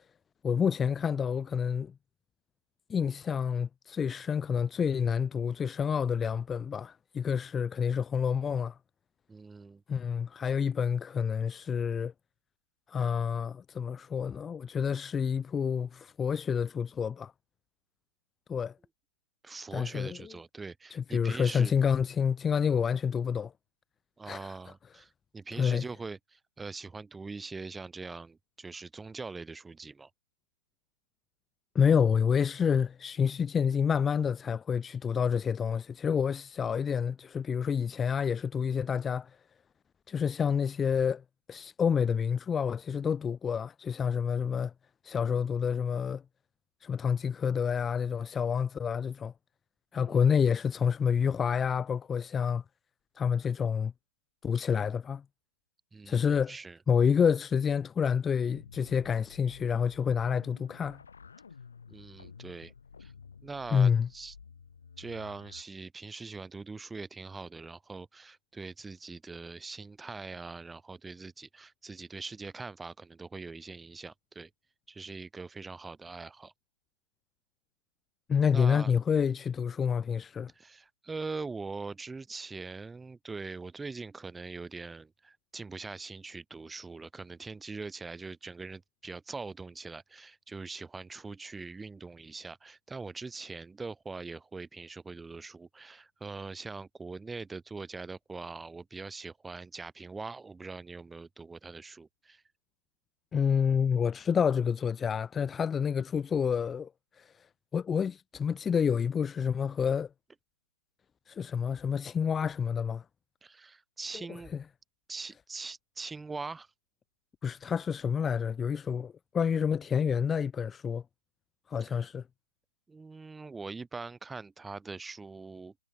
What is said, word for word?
我目前看到，我可能印象最深，可能最难读、最深奥的两本吧，一个是肯定是《红楼梦》了，嗯嗯，还有一本可能是，啊、怎么说呢？我觉得是一部佛学的著作吧。对，佛但是学的著作，对，你就比如说像平时《金刚经》，《金刚经》我完全读不懂。啊，你平时对，就会呃喜欢读一些像这样就是宗教类的书籍吗？没有，我我也是循序渐进，慢慢的才会去读到这些东西。其实我小一点，就是比如说以前啊，也是读一些大家，就是像那些西欧美的名著啊，我其实都读过了，就像什么什么小时候读的什么什么《堂吉诃德》呀，这种《小王子》啦这种，然后国内也是从什么余华呀，包括像他们这种读起来的吧。只嗯，是是，某一个时间突然对这些感兴趣，然后就会拿来读读看。嗯，对。那嗯。这样喜平时喜欢读读书也挺好的，然后对自己的心态啊，然后对自己自己对世界看法可能都会有一些影响。对，这是一个非常好的爱好。那你呢？那你会去读书吗？平时？呃，我之前对我最近可能有点静不下心去读书了，可能天气热起来，就整个人比较躁动起来，就是喜欢出去运动一下。但我之前的话也会平时会读读书，呃，像国内的作家的话，我比较喜欢贾平凹，我不知道你有没有读过他的书。嗯，我知道这个作家，但是他的那个著作，我我怎么记得有一部是什么和是什么什么青蛙什么的吗？青青青青蛙。不是，他是什么来着？有一首关于什么田园的一本书，好像是。嗯，我一般看他的书。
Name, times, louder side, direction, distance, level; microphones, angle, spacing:
voice 1, 0.4-1.9 2.9-8.8 9.9-12.1 12.9-17.3 18.5-18.7 19.7-20.2 20.9-23.5 24.2-24.7 25.5-25.9 31.7-39.4 40.1-41.2 41.5-44.7 45.0-46.2 46.8-49.3 49.9-52.6 53.2-53.9 54.4-55.2 56.1-56.6 56.9-61.0 63.7-64.1 78.3-80.5 103.3-107.5 107.7-110.1 111.3-113.0 114.3-114.6 117.4-121.0 121.7-122.2, left 7 dB, 10° left, 0.3 m, -28 dB
voice 2, 9.3-9.8 19.4-21.7 24.2-30.1 49.9-50.3 55.9-56.8 61.9-62.7 63.0-63.1 63.4-64.3 65.0-74.5 74.9-76.5 78.5-78.9 80.5-102.4 113.4-114.5 115.1-116.7 121.9-122.0 122.9-125.7, right 4 dB, 5° right, 0.8 m, -42 dB
sound 1, 58.5-65.6, left 6 dB, 65° left, 6.8 m, -52 dB
figure-of-eight pair, 135°, 0 cm